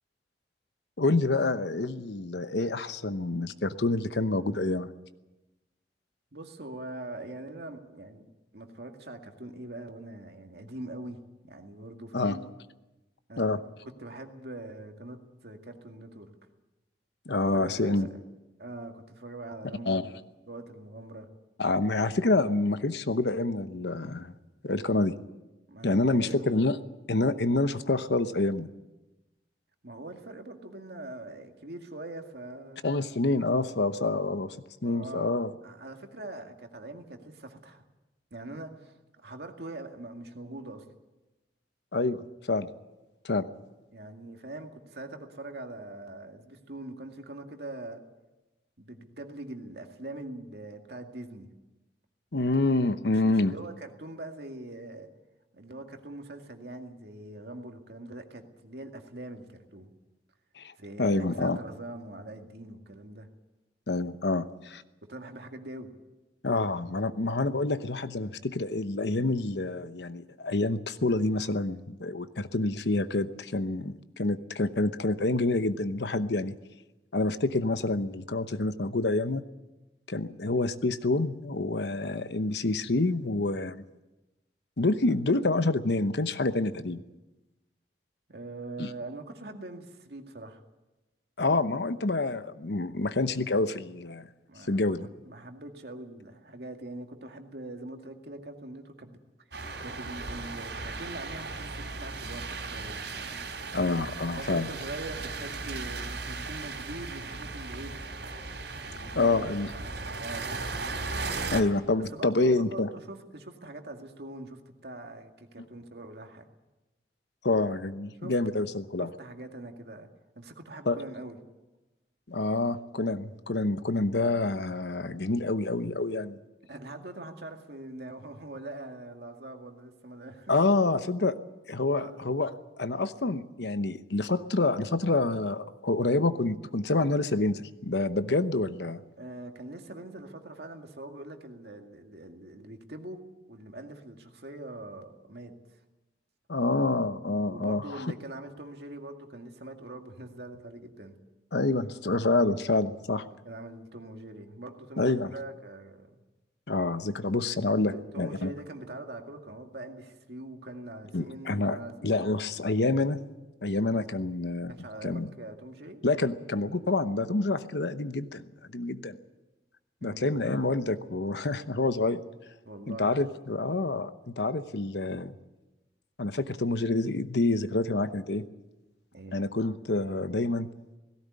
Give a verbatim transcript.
قول لي بقى ايه ال- ايه احسن الكرتون اللي كان موجود ايامك؟ بص هو يعني انا يعني ما اتفرجتش على كرتون ايه بقى وانا يعني قديم قوي يعني برضه اه. فاهم. انا كنت اه. كنت بحب آه، قناة كارتون نتورك. اه سي ان. آه, اه كنت اتفرج بقى على اه. رامبو، وقت المغامرة. عم- على فكره ما كانتش موجوده ايامنا ال- القناه دي. ما انا يعني انا بقول مش لك. فاكر ان انا ان انا ان انا شفتها خالص ايامنا. ما هو الفرق برضه بينا كبير شوية ف خمس سنين اه ف- او س- أو ست سنين فاه فاه على فكرة كانت على ايامي كانت لسه فاتحة. يعني انا حضرته وهي بقى ما- مش موجودة اصلا. ايوه فعلا. فعلا. يعني فاهم، كنت ساعتها بتفرج على سبيستون وكان في قناة كده ب- بتدبلج الافلام ال- بتاعت ديزني. امم مش مش امم اللي هو كرتون بقى زي اللي هو كرتون مسلسل يعني زي غامبول والكلام ده، لا كانت اللي هي الافلام الكرتون زي ايوه ملك ساعة اه. رزان وعلاء الدين والكلام ده. ايوه اه. كنت انا بحب الحاجات دي قوي. اه ما انا ما هو انا بقول لك الواحد لما بيفتكر الايام ال- يعني ايام الطفوله دي مثلا، والكرتون اللي فيها بجد كان كانت كانت كانت, كانت ايام جميله جدا الواحد يعني. انا بفتكر مثلا القنوات اللي كانت موجوده ايامنا، كان هو سبيس تون وام بي سي ثلاثة، ودول دول كانوا اشهر اتنين، ما كانش في حاجه تانية تقريبا. أه انا ما كنتش بحب ام بي ثلاثة بصراحة. اه ما هو انت ما ما كانش ليك قوي في ال- في ما, الجو ده. ما حبيتش قوي الحاجات، يعني كنت بحب زي ما قلت لك كده كرتون نتورك. كانت بت- كانت ال- ال- الكرتون اللي عليها تحس بتاع الكبار شوية. اه اه حتى فعلا. وانت صغير بتحب يمكن تكون مشدود لفكرة اللي ايه، اه ال- ال- اه. ايوه. طب بس طب ايه برضو انت؟ برضو شفت شفت حاجات على سبيستون، شفت بتاع ك- كرتون سبق ولاحق. اه جامد قوي شفت الصراحه كلها. شفت حاجات انا كده، بس كنت بحب كونان قوي. اه كونان كونان كونان ده جميل قوي قوي قوي يعني. لحد دلوقتي ما حدش عارف ان هو هو لقى العذاب ولا لسه ما لقى. اه صدق. هو هو انا اصلا يعني لفتره لفتره قريبه كنت كنت سامع ان هو لسه بينزل، ده ده بجد ولا؟ آه كان لسه بينزل لفترة فعلا، بس هو بيقول لك ال- ال- ال- ال- اللي بيكتبه واللي مؤلف الشخصية مات. اه اه اه. وبرضو اللي كان عامل توم جيري برضو كان لسه مات قريب والناس زعلت عليه جدا. ايوه فعلا فعلا صح. اللي كان عامل توم وجيري برضو، توم وجيري ايوه. ده ك... اه ذكرى. بص انا اقول لك توم وجيري يعني. ده كان بيتعرض على كل القنوات بقى، ام بي سي ثلاثة وكان على سي ان وكان انا على لا سبيستون. بص ايام انا ايام انا كان كانش على كان ايامك آه، توم جيري؟ لا كان كان موجود طبعا. ده توم جيري على فكره ده قديم جدا قديم جدا. ده هتلاقيه من ايام والدك وهو صغير. انت والله. عارف اه انت عارف ال... انا فاكر توم وجيري دي, دي ذكرياتي معاه كانت ايه. ايه. انا كنت آه، دايما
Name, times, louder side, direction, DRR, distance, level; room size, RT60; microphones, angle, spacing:
voice 1, 1.0-4.9 12.1-12.4 13.4-13.6 17.3-18.1 19.9-20.0 21.6-24.3 24.6-25.1 25.8-26.8 27.1-28.7 32.8-34.6 34.8-35.5 41.9-42.2 42.5-42.7 43.2-43.5 52.3-53.5 60.6-60.7 61.0-61.6 63.9-64.8 66.4-76.5 77.1-79.4 80.1-83.8 84.8-87.0 88.8-88.9 91.4-94.3 94.7-95.1 103.7-104.7 109.1-109.7 111.5-112.9 117.4-119.1 120.9-121.0 122.3-126.4 130.5-131.4 131.7-132.5 132.8-139.0 146.5-148.0 151.5-153.2 155.0-155.3 156.7-158.5 161.1-163.2 163.6-164.7 165.0-165.3 166.0-168.4 168.7-169.2 170.0-172.2 172.9-175.3 176.2-178.4 179.3-180.7, left 2 dB, 75° left, 12 dB, 0.9 m, -27 dB
voice 2, 6.3-8.2 8.5-12.4 13.3-16.3 17.5-18.1 18.6-20.1 20.5-21.3 25.7-26.4 29.8-32.9 34.8-35.4 35.6-37.8 38.3-40.8 43.9-48.0 48.8-51.5 53.1-55.1 55.5-59.9 60.8-63.3 65.0-65.9 88.3-90.6 94.5-99.2 99.8-103.4 104.3-108.0 108.9-109.5 109.7-110.7 112.0-116.5 117.6-117.8 118.2-118.6 119.0-120.1 120.4-121.4 126.7-130.5 132.0-132.2 139.2-145.5 147.4-151.2 153.2-156.1 157.7-162.4 164.7-166.0 170.0-170.4 172.6-173.1 179.1-179.4, right 2 dB, 65° right, 4 dB, 2.1 m, -43 dB
sound 1, 99.5-111.6, right 3 dB, 85° right, 3.4 m, -37 dB
18.0 x 16.5 x 9.6 m, 1.1 s
head